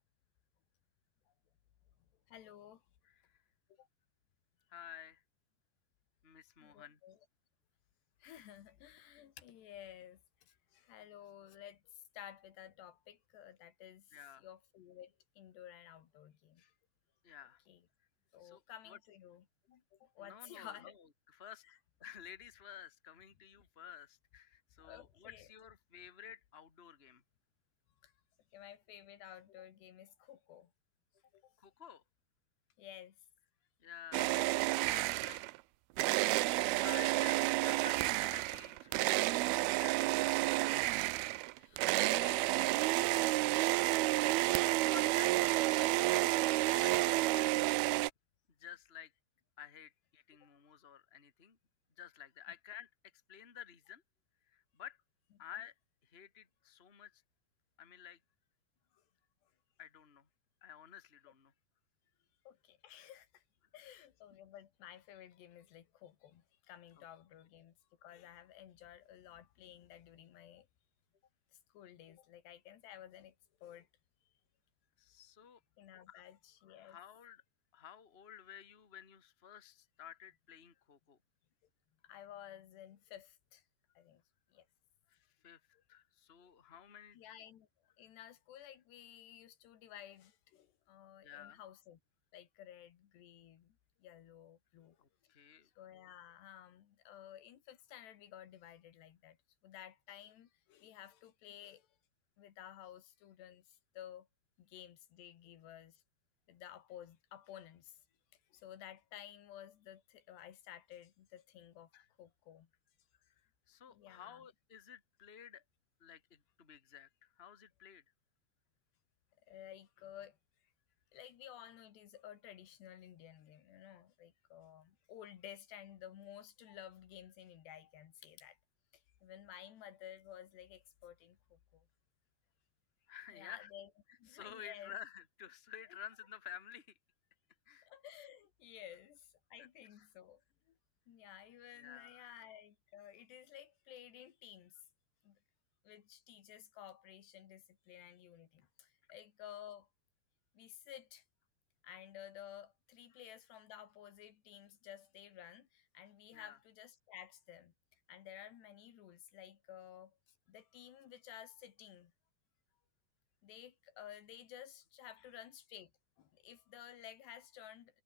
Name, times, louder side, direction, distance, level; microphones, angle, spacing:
voice 1, 2.0-2.8 3.8-3.9 6.6-7.2 8.2-16.6 17.7-17.8 18.3-20.9 21.7-21.8 24.8-25.5 28.0-28.1 28.5-30.7 31.3-31.6 32.8-33.2 36.2-36.6 40.3-40.5 41.6-43.1 47.1-47.4 50.4-50.5 58.9-59.0 62.5-63.4 63.7-67.7 68.0-70.7 71.5-73.4 73.6-73.9 75.8-77.0 82.0-83.6 84.0-84.2 84.5-84.7 86.4-86.5 87.1-87.7 88.0-92.0 92.3-95.0 95.2-95.3 95.8-99.4 99.6-101.9 102.4-104.3 104.6-106.0 106.5-108.0 108.5-111.9 112.2-112.7 113.9-114.5 119.5-120.4 121.1-128.6 128.9-131.9 133.3-133.9 134.2-135.0 137.9-140.4 140.7-140.8 141.1-144.7 145.2-145.4 145.8-149.9 150.5-151.2 151.8-157.7 158.1-160.2 160.5-162.1 163.4-165.9 166.2-168.0, left 11 dB, 90° left, 4.2 m, -54 dB
voice 2, 3.0-3.4 4.7-5.2 6.2-7.0 14.1-14.5 16.6-16.7 17.2-17.6 18.4-18.6 18.9-19.0 20.2-21.1 21.4-21.6 22.0-27.2 31.6-32.0 33.8-34.5 34.9-35.4 36.5-39.4 39.7-40.3 40.7-40.8 44.8-46.2 46.7-46.9 47.3-47.7 48.6-49.1 49.6-51.6 52.0-54.0 54.5-55.0 55.4-55.7 56.0-57.2 57.8-58.2 59.8-60.3 60.6-61.5 63.8-64.1 67.0-67.1 75.0-75.6 76.1-76.2 76.7-77.4 77.7-81.2 85.1-87.2 91.2-91.6 95.0-95.7 111.9-112.1 113.3-113.4 113.7-115.6 116.0-118.0 133.1-133.7 134.3-136.9 137.7-137.9 139.6-139.7 140.0-140.1 141.8-142.3 153.1-153.2 156.3-156.6, left 10 dB, 20° left, 1.7 m, -52 dB
sound 1, 34.1-35.6 36.0-48.1, right 19 dB, 80° right, 2.5 m, -30 dB
omnidirectional pair, 4.7 m